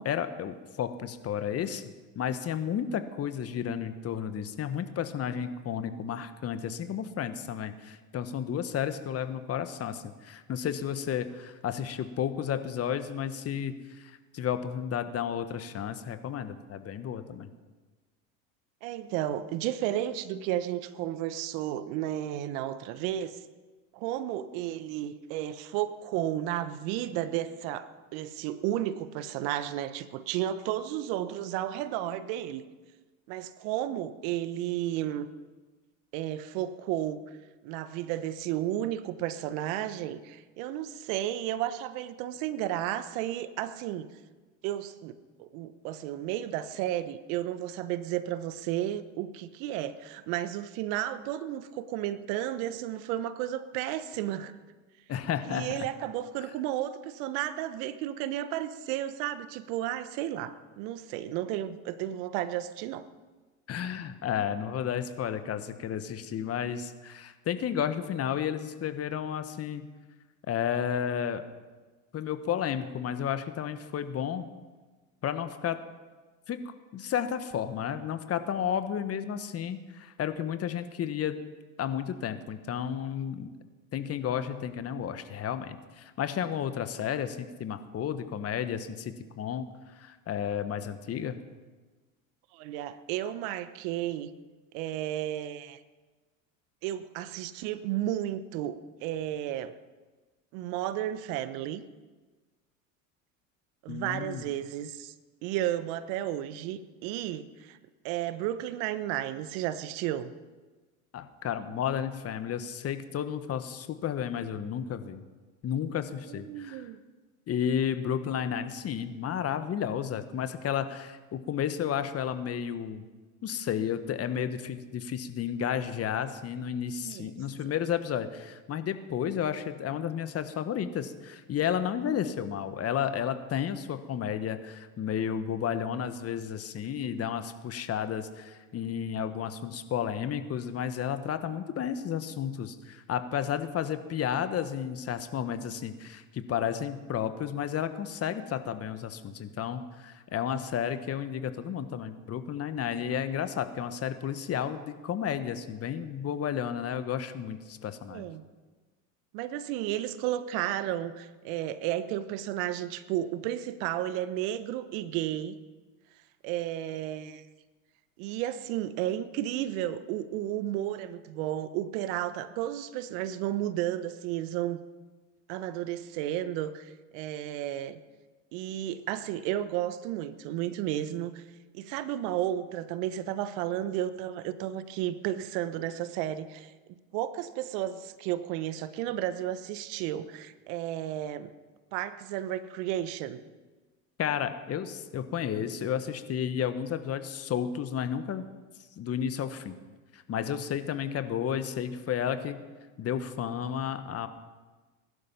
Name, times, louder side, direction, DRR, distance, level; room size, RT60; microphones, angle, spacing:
voice 1, 0.0-1.8 2.1-17.5 55.1-55.9 63.7-69.9 70.5-71.4 72.1-74.5 75.2-75.8 76.5-76.6 76.9-81.4 81.8-83.5 83.9-89.7 90.0-91.4 103.9-104.4 111.1-115.2 115.6-116.9 117.5-123.0 123.4-158.3 194.2-198.4 199.0-199.8 200.1-202.6 203.0-204.3, left 9 dB, 35° left, 10 dB, 1.4 m, -32 dB
voice 2, 18.8-23.4 23.9-32.7 33.3-35.3 36.1-37.2 37.6-44.1 44.6-54.5 55.5-63.1 92.5-94.3 94.7-95.8 96.8-99.7 100.5-101.8 103.8-105.1 105.4-107.8 108.0-110.3 116.3-117.0 127.0-127.3 158.1-158.4 159.3-165.5 166.4-167.4 168.2-174.8 175.5-178.0 178.5-181.4 181.7-186.7 187.1-191.5 191.9-193.4, right 12 dB, 60° right, 13 dB, 1.1 m, -33 dB
20.5 x 12.0 x 5.8 m, 1.3 s
hypercardioid pair, 85°, 40 cm